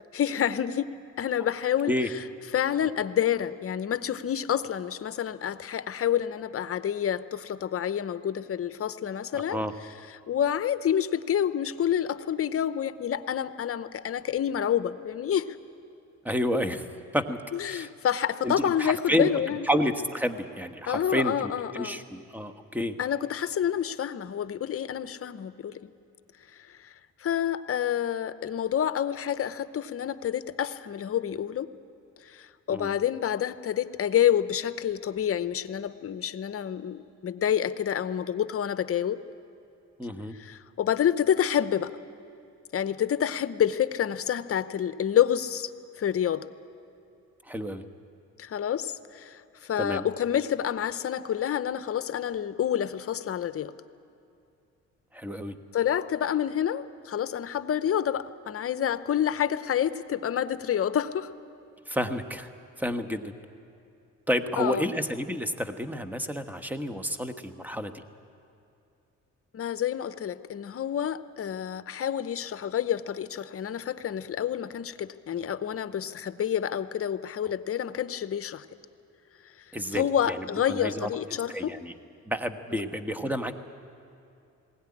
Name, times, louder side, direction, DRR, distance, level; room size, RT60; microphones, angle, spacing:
voice 1, 0.1-0.9 1.2-2.2 2.5-9.6 10.3-15.6 17.5-19.6 20.9-22.0 23.0-25.9 26.7-26.9 27.2-31.7 32.2-39.2 40.3-41.9 42.7-45.7 46.0-46.4 48.4-53.7 55.7-61.3 64.6-64.8 69.5-78.6 79.9-81.7, left 9 dB, 50° left, 13 dB, 0.8 m, -28 dB
voice 2, 9.3-9.7 16.2-16.9 17.1-17.4 17.6-17.9 18.4-19.3 19.7-22.9 32.7-32.9 40.0-40.3 47.5-47.8 49.8-50.1 55.1-55.6 61.9-62.5 62.8-63.3 64.3-68.0 79.7-80.4 80.7-81.1 81.5-81.9 82.3-83.5, equal, 5° right, 8 dB, 1.3 m, -30 dB
20.5 x 17.5 x 9.8 m, 2.6 s
cardioid pair, 90°, 30 cm